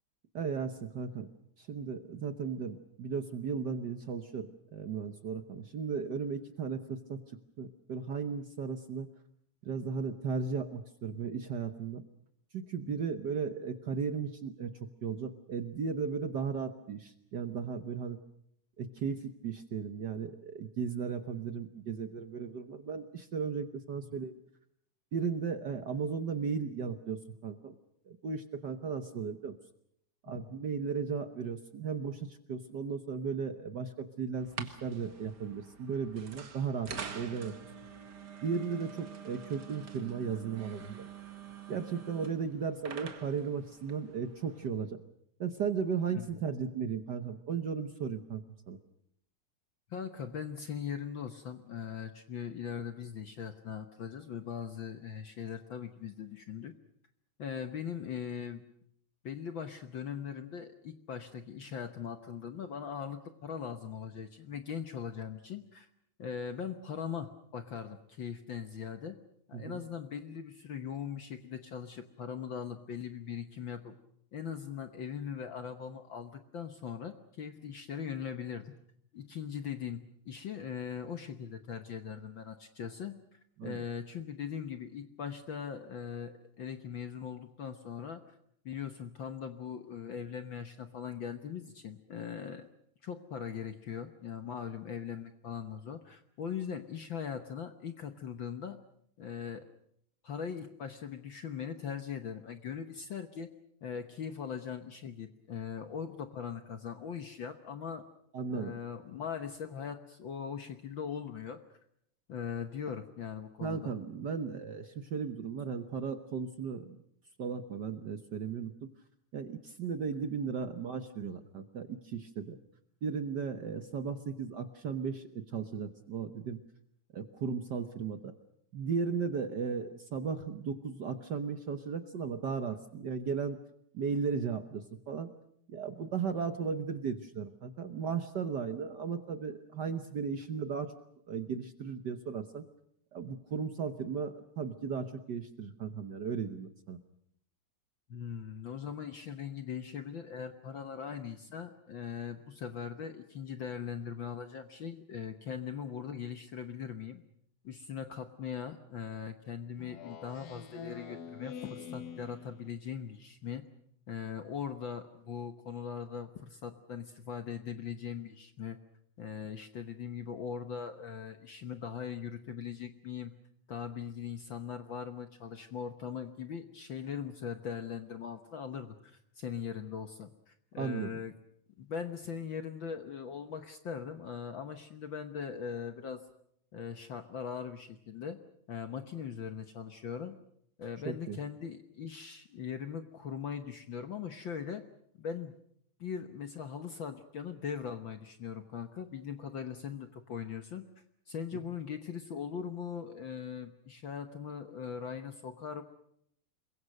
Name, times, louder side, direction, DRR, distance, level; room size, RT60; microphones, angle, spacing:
voice 1, 0.3-1.3 1.6-7.2 7.6-9.1 9.6-12.0 12.5-14.7 15.0-18.2 18.8-24.3 25.1-27.7 28.1-29.6 30.2-37.5 38.4-41.1 41.7-45.0 45.4-48.4 48.7-48.8 69.5-69.8 83.6-83.8 108.3-108.8 113.6-117.0 117.4-118.9 119.3-122.6 123.0-126.6 127.1-128.3 128.7-133.6 133.9-135.3 135.7-140.9 141.3-142.6 143.1-147.0 180.8-181.2 191.1-191.4 201.5-201.6, right 6 dB, 70° right, 9 dB, 1.0 m, -36 dB
sound 1, 34.4-44.7, right 6 dB, 40° right, 1.8 m, -46 dB
voice 2, 49.9-56.7 57.4-58.6 59.2-65.9 66.2-69.2 69.5-74.0 74.3-78.7 79.1-83.1 83.6-88.3 88.6-92.7 93.0-98.8 99.2-99.6 100.2-103.5 103.8-108.0 108.5-111.6 112.3-113.9 148.1-157.2 157.6-163.7 164.1-168.8 169.2-173.3 173.7-181.3 181.8-186.2 186.7-188.4 188.7-190.3 190.8-194.8 195.2-195.6 196.0-200.8 201.3-205.8, left 7 dB, 60° left, 8 dB, 1.3 m, -40 dB
Speech synthesizer, 159.8-162.8, left 7 dB, 90° left, 0.8 m, -45 dB
27.0 x 22.5 x 6.5 m, 0.72 s
omnidirectional pair, 3.4 m